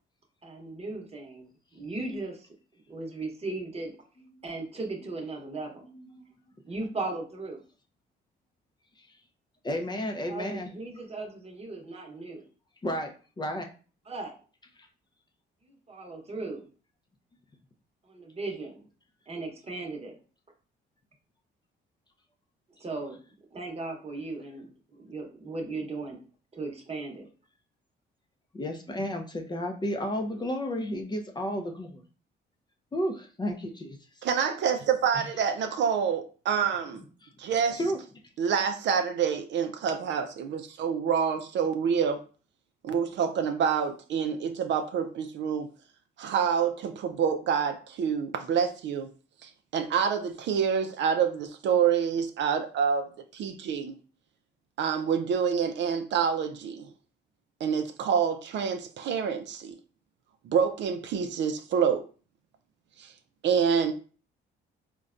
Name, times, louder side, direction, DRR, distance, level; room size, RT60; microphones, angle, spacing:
voice 1, 0.4-1.4 1.8-2.3 2.9-3.9 4.4-5.8 6.7-7.6 10.3-12.4 14.1-14.3 15.9-16.6 18.4-18.7 19.3-20.1 22.8-23.1 23.5-24.6 25.1-26.2 26.6-27.2, right 3 dB, 30° right, 1 dB, 0.9 m, -36 dB
voice 2, 5.6-6.3 9.6-10.8 12.8-13.7 14.8-14.9 28.5-32.0 32.9-34.0 35.2-35.3 37.2-37.3 37.7-38.0, equal, 20° left, 3 dB, 0.5 m, -32 dB
voice 3, 34.2-37.0 37.4-37.8 38.4-42.2 42.8-45.7 46.2-49.1 49.4-53.1 53.3-53.9 54.8-56.9 57.6-59.8 60.4-62.1 63.0-63.1 63.4-63.9, right 7 dB, 65° right, 7 dB, 0.4 m, -27 dB
3.8 x 2.2 x 2.4 m, 0.38 s
cardioid pair, 90°, 20 cm